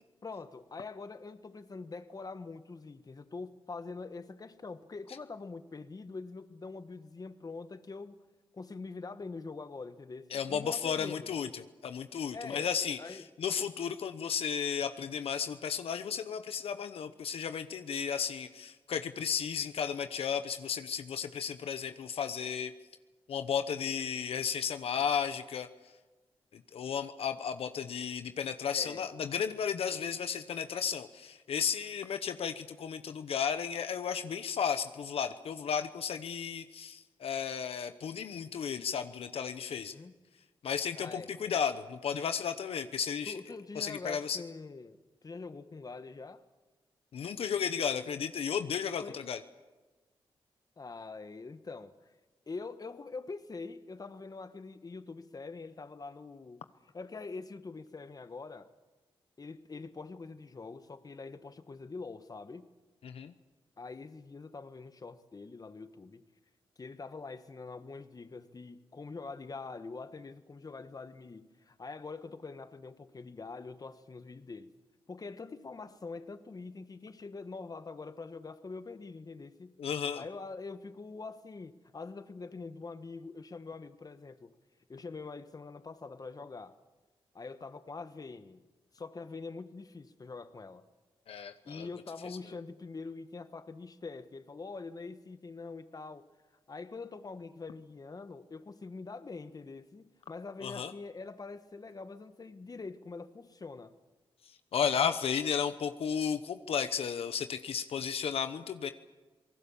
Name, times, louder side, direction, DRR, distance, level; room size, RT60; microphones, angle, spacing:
voice 1, 0.2-8.2 8.5-11.4 12.3-12.7 13.0-13.2 28.7-29.1 39.8-40.1 41.0-41.5 43.2-46.4 49.0-49.2 50.8-51.9 52.5-56.6 56.9-58.7 59.4-62.7 63.8-66.3 66.8-74.7 75.1-79.7 80.1-84.5 84.9-86.7 87.3-88.6 88.9-90.8 91.7-96.3 96.7-103.9, left 4 dB, 40° left, 10 dB, 1.4 m, -44 dB
voice 2, 10.3-22.7 23.3-25.7 26.5-39.9 40.6-43.3 43.7-44.4 47.1-49.4 63.0-63.3 79.8-80.2 91.3-91.9 100.6-100.9 104.7-108.9, left 7 dB, 75° left, 9 dB, 1.0 m, -34 dB
27.5 x 19.5 x 7.2 m, 1.2 s
cardioid pair, 65°, 10 cm